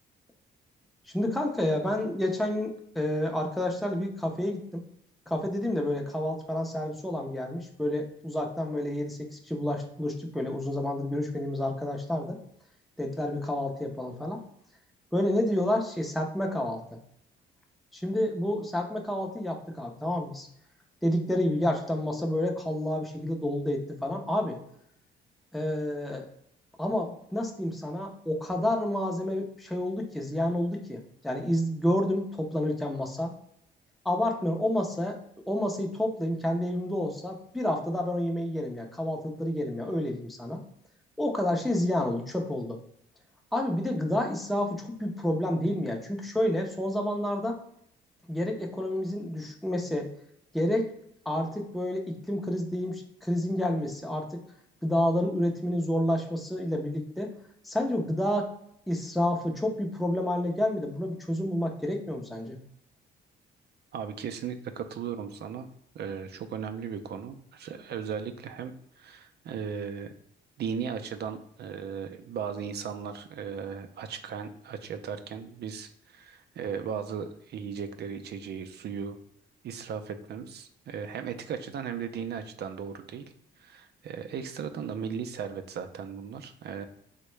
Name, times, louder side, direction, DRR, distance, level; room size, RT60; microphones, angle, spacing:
voice 1, 1.1-4.8 5.3-12.4 13.0-14.4 15.1-16.8 17.9-20.5 21.0-24.6 25.5-26.3 26.8-33.3 34.0-35.2 35.5-40.6 41.2-42.8 43.5-47.6 48.3-50.1 50.5-50.9 51.3-54.4 54.8-57.3 57.6-58.5 58.9-62.6, left 1 dB, ahead, 2 dB, 0.5 m, -29 dB
voice 2, 63.9-65.7 65.9-70.1 70.6-79.2 79.6-83.2 83.6-86.9, right 7 dB, 55° right, 8 dB, 0.4 m, -36 dB
3.5 x 2.1 x 3.0 m, 0.73 s
cardioid pair, 90°, 20 cm